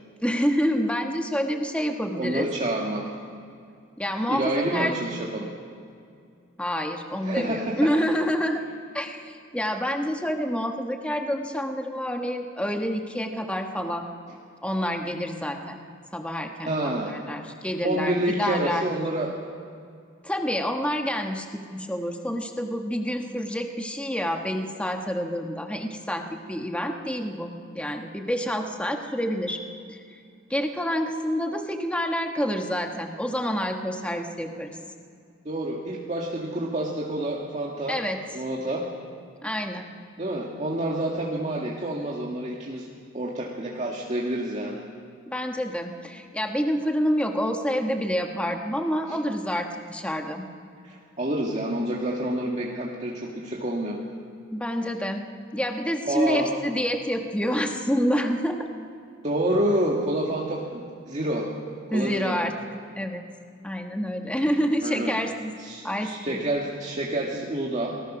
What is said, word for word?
Bence şöyle bir şey Olur, yapabiliriz. çağırma. Ya Bir ayrı mı muhafazakar açılış yapalım? Hayır, onu demiyorum. Ya bence şöyle muhafazakar danışanlarıma örneğin öğlen ikiye kadar falan onlar gelir zaten. Sabah erken Ha. kalkarlar, gelirler, on bir ile iki arası giderler. onlara Tabii onlar gelmiş gitmiş olur. Sonuçta bu bir gün sürecek bir şey ya belli saat aralığında. Ha, iki saatlik bir event değil bu. Yani bir beş altı saat sürebilir. Geri kalan kısımda da sekülerler kalır zaten. O zaman alkol servisi yaparız. doğru. İlk başta bir kuru pasta, kola, fanta, Evet, limonata. aynen. Değil mi? Onlar zaten bir maliyeti olmaz. Onları ikimiz ortak bile karşılayabiliriz yani. Bence de. Ya benim fırınım yok. Olsa evde bile yapardım ama alırız artık dışarıdan. Alırız yani. Olacak, zaten onların beklentileri çok yüksek olmuyor. Bence de. Ya bir de şimdi Aa, hepsi diyet yapıyor aslında. doğru. Kola, fanta, zero. Kola Zero zero. artık. Evet. Aynen öyle. Aynen. Şekersiz. Ice tea. Şeker, şekersiz Uludağ.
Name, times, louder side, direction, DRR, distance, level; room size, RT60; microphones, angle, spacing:
voice 1, 0.2-2.5 4.0-4.9 6.6-8.6 8.9-14.1 14.6-15.8 16.1-18.8 20.2-29.6 29.9-30.2 30.5-34.8 37.9-38.2 39.4-39.9 45.3-50.5 54.5-55.2 55.5-58.6 61.9-62.5 62.9-63.2 63.6-65.5 65.8-66.4, equal, 5° left, 3 dB, 1.2 m, -28 dB
voice 2, 2.2-3.1 4.3-5.5 7.2-7.9 16.7-17.2 17.8-19.4 35.5-38.0 38.3-38.9 40.2-42.9 43.1-44.8 49.1-49.2 50.8-54.0 56.1-56.5 59.2-61.5 61.9-62.4 64.8-65.2 65.6-68.0, right 1 dB, 35° right, -2 dB, 1.8 m, -28 dB
28.0 x 19.0 x 6.2 m, 2.4 s
head